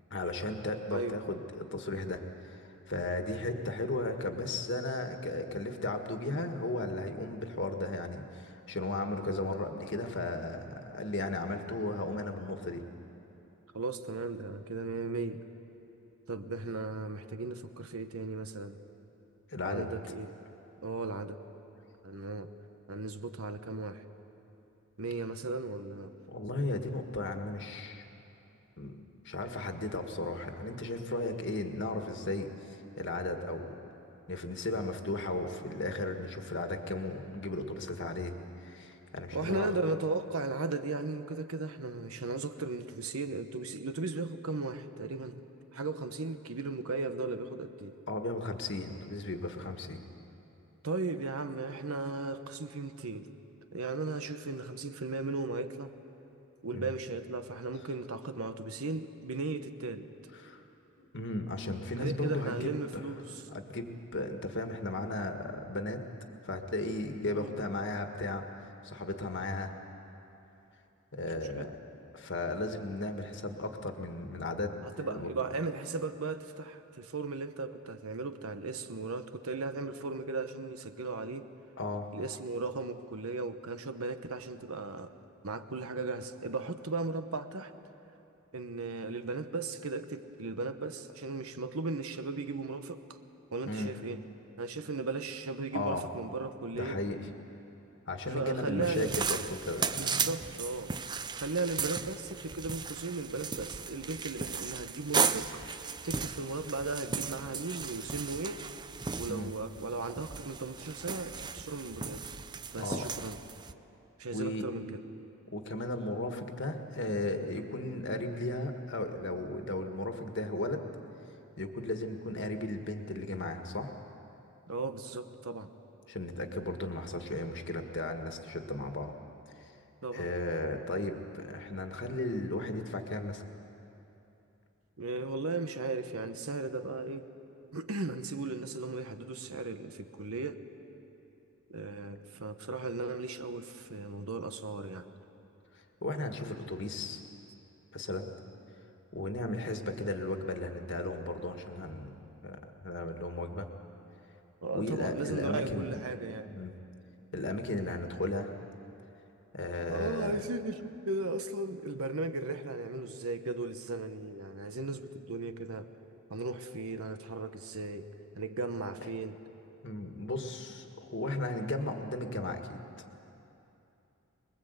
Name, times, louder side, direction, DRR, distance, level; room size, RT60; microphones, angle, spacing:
voice 1, 0.1-12.8 19.5-19.9 26.3-28.1 28.8-33.7 34.3-38.3 38.6-39.7 48.1-50.0 56.7-56.9 60.3-60.6 61.0-63.0 63.5-66.0 66.4-69.7 71.1-71.7 72.1-75.3 81.8-82.1 93.7-93.9 95.7-96.1 96.7-97.3 98.1-100.3 109.3-109.5 112.8-113.0 114.3-114.7 115.5-120.9 121.6-123.9 126.1-129.1 129.6-129.7 130.1-133.4 145.7-147.2 147.9-148.3 149.1-153.7 154.7-155.9 156.5-156.8 157.3-158.5 159.5-160.4 169.8-172.8, left 2 dB, 55° left, 5 dB, 1.6 m, -35 dB
voice 2, 0.9-1.2 13.7-15.4 16.3-18.8 19.6-20.3 20.8-21.4 22.0-22.5 22.9-24.0 25.0-26.1 39.3-45.4 45.7-48.0 50.8-53.3 53.7-55.9 56.6-60.1 62.0-63.4 67.4-67.5 71.6-71.7 75.0-81.5 82.1-85.1 85.4-87.7 88.5-93.0 93.5-94.2 94.6-97.0 98.3-99.2 100.0-100.9 101.3-105.6 106.0-108.6 109.2-112.3 112.7-113.4 114.2-115.0 124.7-125.7 130.0-130.2 135.0-137.3 137.7-140.6 141.7-145.1 154.6-156.5 159.9-165.9 166.3-168.1 168.3-169.4, right 3 dB, 90° right, 9 dB, 1.1 m, -36 dB
sound 1, 98.8-113.7, right 5 dB, 20° right, 0.5 m, -36 dB
24.0 x 21.5 x 8.1 m, 2.8 s
head